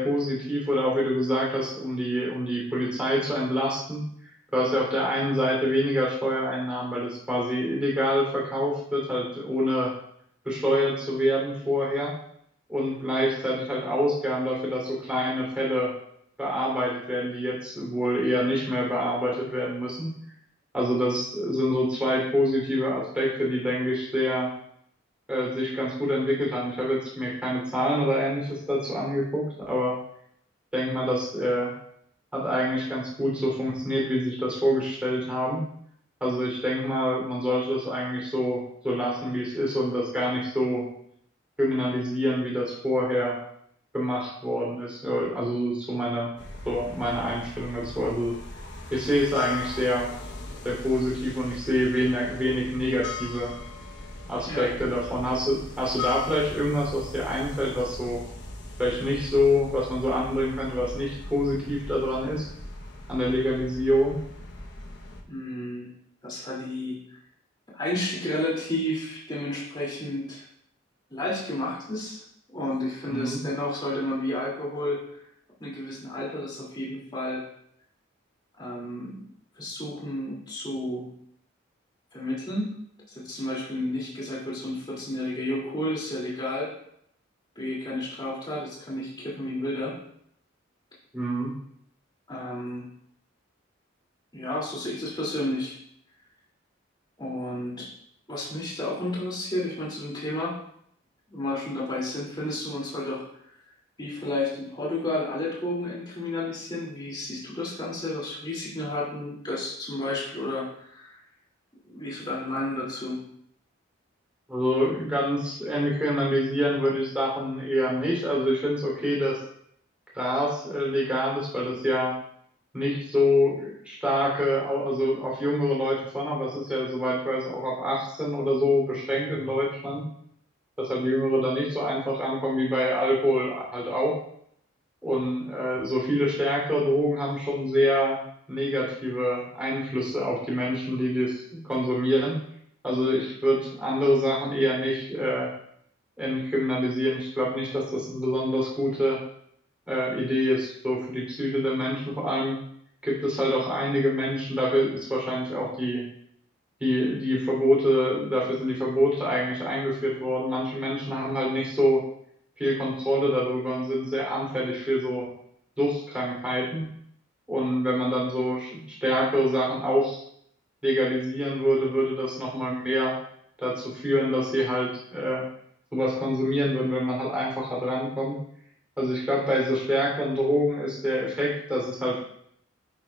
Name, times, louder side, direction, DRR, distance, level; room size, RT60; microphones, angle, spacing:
voice 1, 0.0-4.0 4.5-9.9 10.5-12.1 12.7-15.9 16.4-20.1 20.7-24.5 25.3-30.0 30.7-31.7 32.3-35.6 36.2-40.9 41.6-43.4 43.9-46.3 46.7-48.3 48.9-50.1 50.6-53.5 54.3-58.2 58.8-62.5 63.1-64.2 73.1-73.4 91.1-91.6 114.5-119.4 120.1-122.1 122.7-130.0 130.8-134.1 135.0-138.2 138.5-142.4 142.8-145.5 146.2-149.2 149.9-152.6 153.0-156.0 156.8-162.0 162.6-165.3 165.8-166.9 167.5-170.2 170.8-173.1 173.6-175.4 175.9-178.4 179.0-182.2, equal, 5° right, -5 dB, 3.5 m, -26 dB
sound 1, 46.4-65.2, left 3 dB, 55° left, 1.2 m, -39 dB
voice 2, 65.3-65.9 66.2-67.0 67.7-70.4 71.1-72.2 72.5-75.2 75.6-77.4 78.6-79.2 79.5-81.1 82.1-82.7 83.1-86.7 87.5-90.0 92.3-92.9 94.3-95.8 97.2-97.9 98.3-100.6 101.3-103.2 104.0-111.2 111.8-113.2, left 1 dB, 20° left, -5 dB, 2.9 m, -31 dB
10.5 x 8.9 x 2.5 m, 0.68 s
head